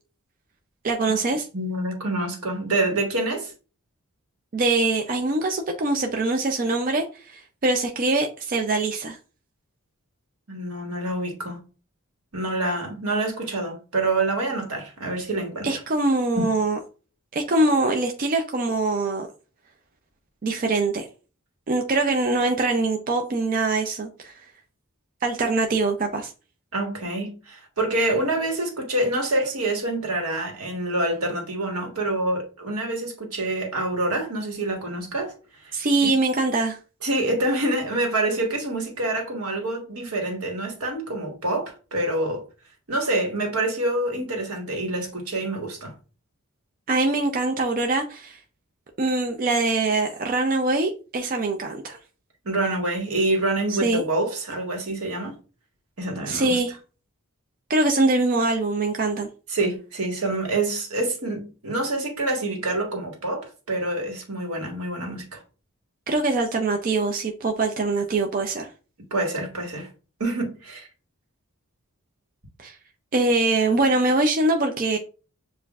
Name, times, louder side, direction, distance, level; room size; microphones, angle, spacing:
voice 1, 0.8-1.5 4.5-9.2 15.6-16.8 17.3-19.3 20.4-21.1 21.7-24.3 25.2-26.3 35.7-36.8 46.9-48.4 49.0-52.0 53.7-54.0 56.3-56.7 57.7-59.3 66.1-68.7 72.6-72.8 73.1-75.0, right 2 dB, 40° right, 0.4 m, -23 dB
voice 2, 1.5-3.5 10.5-11.6 12.3-15.8 16.4-16.5 26.7-35.8 37.0-42.4 42.9-45.9 52.4-55.3 56.0-56.6 59.5-65.4 69.1-69.9 70.2-70.9, right 2 dB, 80° right, 1.4 m, -26 dB
7.2 x 2.5 x 2.3 m
head